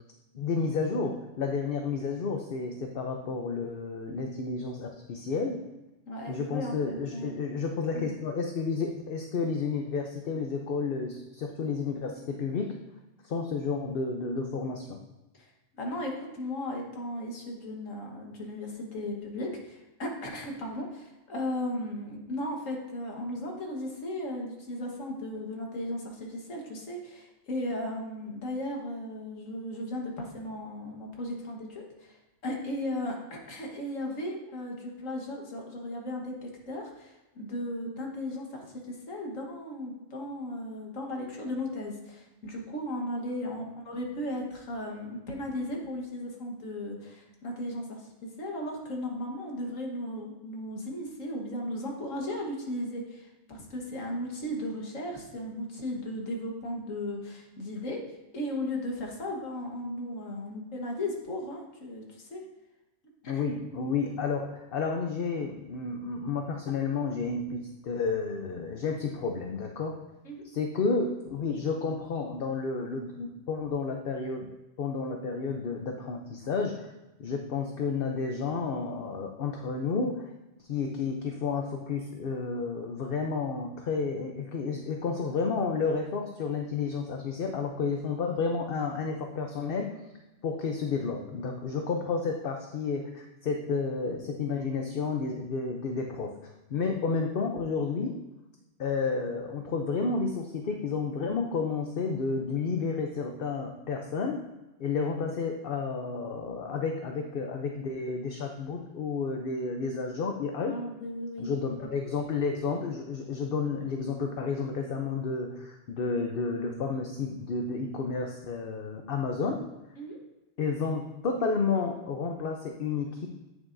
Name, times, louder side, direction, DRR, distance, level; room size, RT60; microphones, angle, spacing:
voice 1, 0.3-5.6 6.3-12.7 13.2-15.0 63.3-69.9 70.4-74.5 74.8-76.9 77.2-80.3 80.7-89.9 90.4-96.3 96.7-98.2 98.8-104.4 104.8-110.7 111.4-119.6 120.6-123.3, left 4 dB, 55° left, 3 dB, 0.8 m, -31 dB
voice 2, 6.1-7.3 7.9-8.2 15.3-15.5 15.8-62.5 63.2-63.5 70.2-70.5 110.6-111.5 111.8-111.9 120.0-120.2, left 1 dB, 90° left, 1 dB, 1.8 m, -36 dB
9.1 x 7.2 x 2.6 m, 1.0 s
omnidirectional pair, 1.3 m